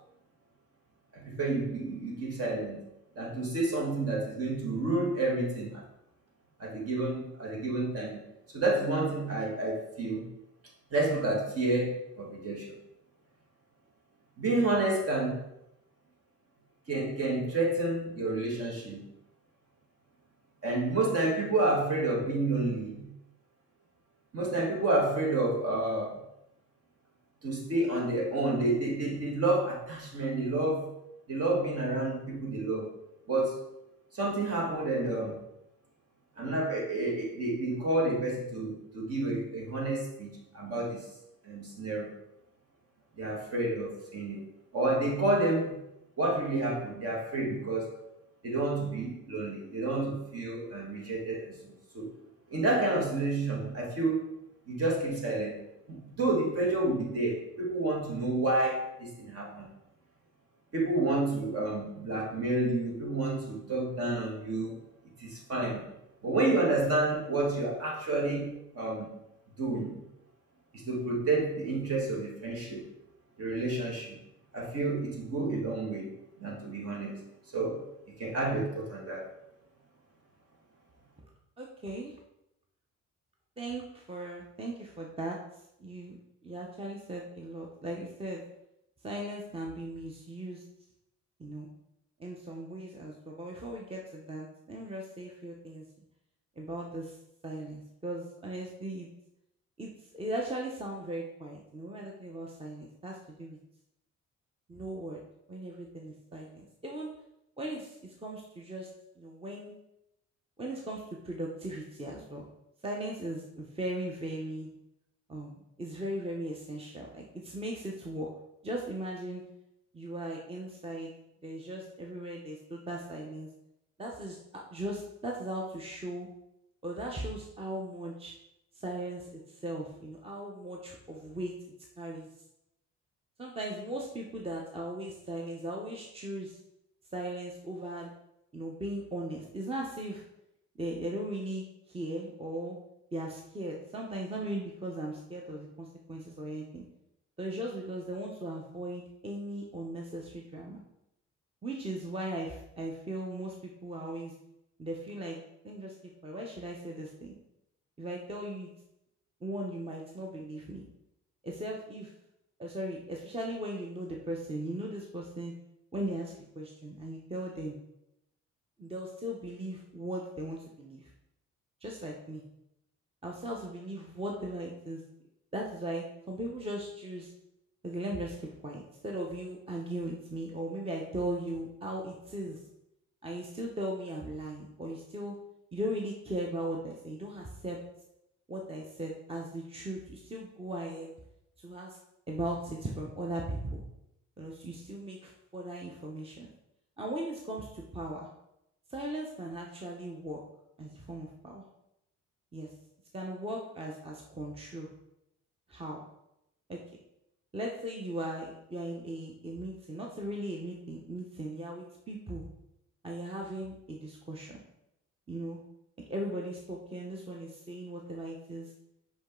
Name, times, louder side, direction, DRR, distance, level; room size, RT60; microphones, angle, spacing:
voice 1, 1.1-2.8 3.2-5.8 6.6-8.2 8.5-10.3 10.9-12.7 14.4-15.4 16.9-19.1 20.6-23.1 24.3-26.2 27.4-30.9 31.3-32.9 33.3-33.6 34.1-35.4 36.4-41.0 41.4-42.1 43.2-44.5 44.7-45.8 46.2-47.9 48.4-51.6 51.9-52.1 52.5-54.3 54.7-55.6 55.9-59.7 60.7-65.9 66.2-69.1 69.6-70.0 70.7-72.9 73.4-74.2 74.5-76.1 76.4-77.2 77.5-77.8 78.1-79.3, right 2 dB, 50° right, -1 dB, 1.9 m, -30 dB
voice 2, 81.6-82.1 83.6-85.4 85.8-86.2 86.4-88.4 89.0-90.6 91.4-91.7 92.2-95.8 96.6-97.2 97.4-99.1 99.8-103.6 104.7-105.2 105.5-107.2 107.6-108.9 109.2-109.7 110.6-112.5 112.8-114.7 115.3-118.3 118.6-119.4 119.9-121.1 121.4-123.5 124.0-126.3 126.8-128.3 128.8-131.5 132.0-132.3 133.4-136.6 137.1-138.1 138.5-140.2 140.8-142.8 143.1-146.8 147.4-150.8 151.6-153.6 153.8-154.3 154.8-155.4 155.6-156.0 156.2-157.3 158.0-158.7 159.4-160.8 161.4-162.1 162.6-165.5 165.9-167.8 168.8-171.1 171.8-172.4 173.2-175.0 175.5-177.3 177.8-182.6 183.2-185.4 185.7-187.8 188.5-191.1 191.6-192.0 192.3-193.8 194.4-196.5 197.0-198.3 198.9-200.4 200.8-201.6 202.5-202.7 203.1-204.9 205.7-206.0 206.7-206.8 207.5-212.5 213.0-214.6 215.3-215.6 216.1-218.7, right 1 dB, 20° right, 0 dB, 0.9 m, -38 dB
5.4 x 5.1 x 3.8 m, 0.84 s
cardioid pair, 90°, 30 cm